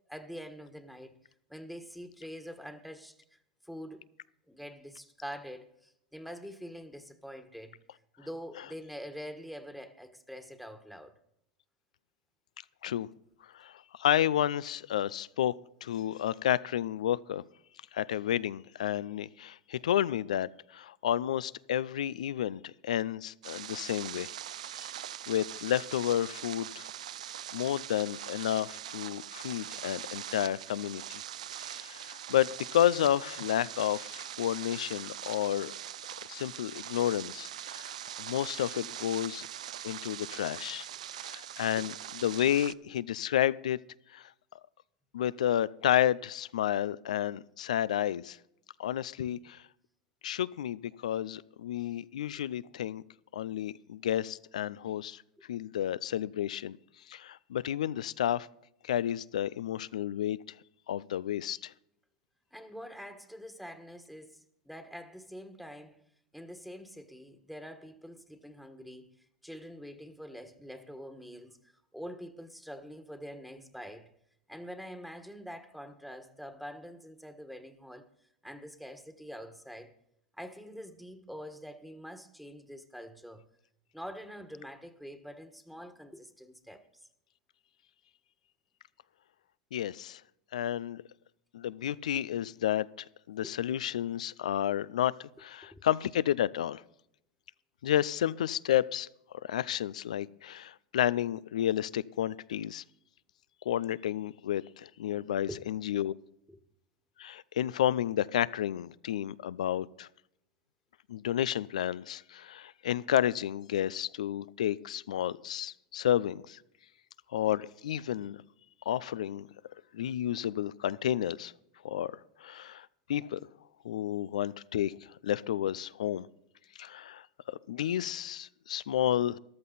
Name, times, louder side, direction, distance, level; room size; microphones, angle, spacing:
voice 1, 0.1-1.2 1.5-3.4 3.6-4.1 4.5-7.8 8.2-11.1 41.8-41.9 62.5-66.0 66.3-74.1 74.5-78.1 78.4-79.9 80.3-83.5 83.9-87.1 93.4-93.5 95.7-95.8 105.5-105.6 106.5-106.6, equal, ahead, 1.5 m, -45 dB
voice 2, 13.5-15.5 15.8-17.4 17.9-24.3 24.7-24.9 25.3-26.9 27.5-31.0 31.6-35.7 36.3-39.5 39.8-40.9 41.1-43.8 44.1-44.3 45.1-48.4 48.8-49.6 50.2-53.0 53.3-55.2 55.5-56.8 57.1-58.5 58.8-60.6 60.9-61.7 89.7-90.2 90.5-91.0 91.5-96.8 97.8-99.1 99.4-102.8 103.6-106.1 107.2-110.1 111.1-116.6 117.3-118.4 118.9-119.5 119.9-121.5 121.8-123.4 123.8-126.3 126.8-129.4, left 11 dB, 80° left, 0.5 m, -31 dB
sound 1, 23.4-42.7, right 11 dB, 80° right, 0.4 m, -42 dB
14.0 x 12.5 x 4.1 m
hypercardioid pair, 105°, 4 cm